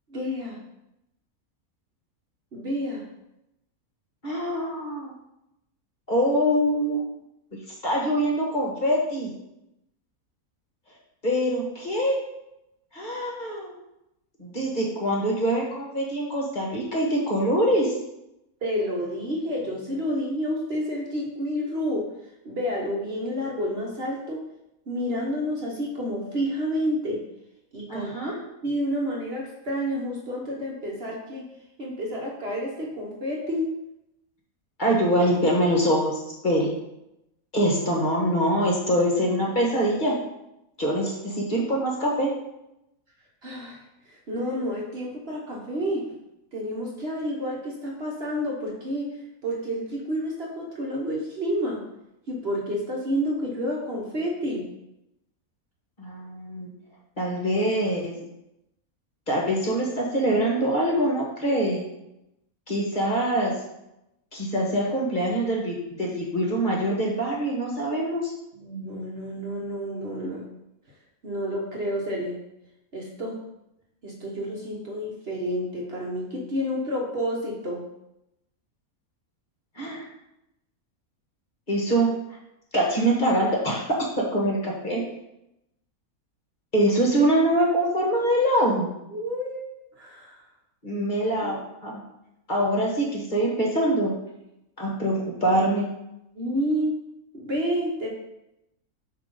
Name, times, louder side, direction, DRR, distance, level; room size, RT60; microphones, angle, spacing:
voice 1, 0.1-0.6 2.5-3.0 18.6-22.1 22.4-24.4 24.9-27.2 27.7-28.1 28.6-31.5 31.8-33.7 43.4-46.1 46.5-49.1 49.4-51.8 52.3-54.7 68.5-70.4 71.2-72.4 72.9-73.4 74.0-77.8 89.1-89.6 90.0-90.4 91.4-91.6 96.3-97.0 97.3-98.1, equal, 50° right, -2 dB, 1.1 m, -29 dB
voice 2, 4.2-5.1 6.1-7.0 7.8-9.3 11.2-12.2 12.9-13.7 14.4-17.9 27.9-28.4 34.8-36.7 37.5-40.1 40.8-42.3 56.0-56.7 57.2-58.1 59.3-61.8 62.7-63.5 64.3-68.3 79.8-80.0 81.7-82.1 82.7-85.0 86.7-88.9 90.8-92.0 92.5-94.1 94.8-95.9, right 1 dB, 35° left, -3 dB, 1.3 m, -24 dB
7.3 x 3.0 x 5.2 m, 0.88 s
omnidirectional pair, 1.5 m